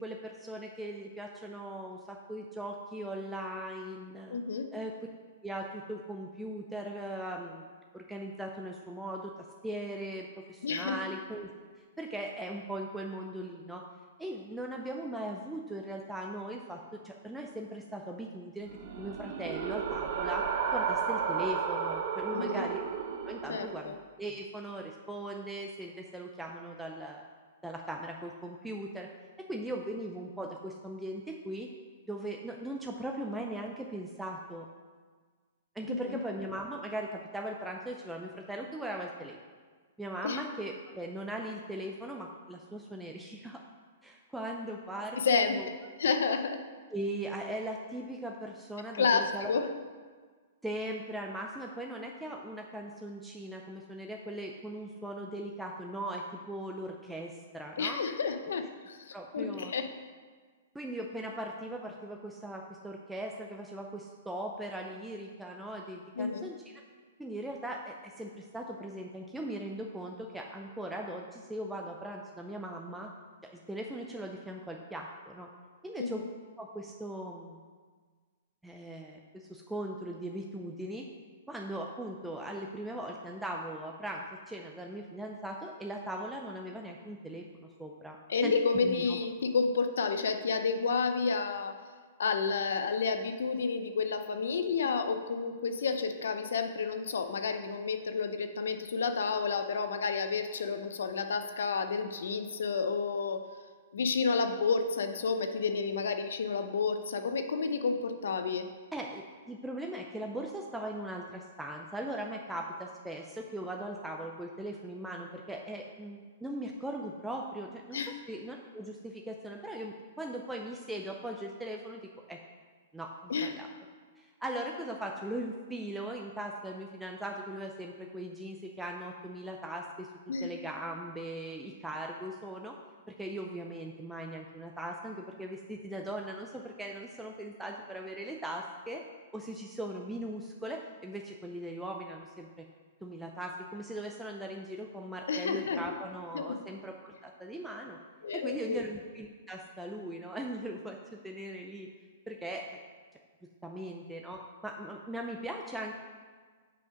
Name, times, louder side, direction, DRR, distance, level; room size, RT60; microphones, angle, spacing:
voice 1, 0.0-4.4 4.7-4.9 5.4-7.7 7.9-9.3 9.6-11.5 12.0-13.8 14.2-20.5 20.7-22.8 23.2-27.2 27.6-29.1 29.5-31.7 32.1-34.7 35.7-39.4 40.0-43.6 44.0-45.7 46.9-49.5 50.6-58.0 59.1-59.7 60.7-66.6 67.2-73.1 73.5-75.5 75.8-76.2 76.6-77.6 78.6-81.1 81.5-88.2 88.4-88.5 88.8-89.2 108.9-122.0 122.3-122.4 122.9-123.7 124.2-130.1 130.4-132.8 133.1-139.0 139.3-142.6 143.0-148.0 148.3-151.0 151.2-151.9 152.3-152.8 153.6-155.9, right 1 dB, 5° right, 0 dB, 0.5 m, -39 dB
voice 2, 4.3-4.7 10.6-11.0 22.3-22.6 23.5-24.0 35.9-36.2 40.2-40.4 45.1-45.6 46.0-46.6 48.9-49.7 57.8-59.9 66.2-66.4 76.0-76.3 88.3-91.7 92.2-103.4 103.9-108.7 117.9-118.1 123.3-123.5 130.3-130.5 145.3-145.8 146.3-146.6 148.2-148.8, left 5 dB, 85° left, 8 dB, 0.6 m, -30 dB
sound 1, 18.7-23.8, right 7 dB, 55° right, 0.7 m, -33 dB
5.9 x 5.0 x 5.1 m, 1.5 s
hypercardioid pair, 145°, 0 cm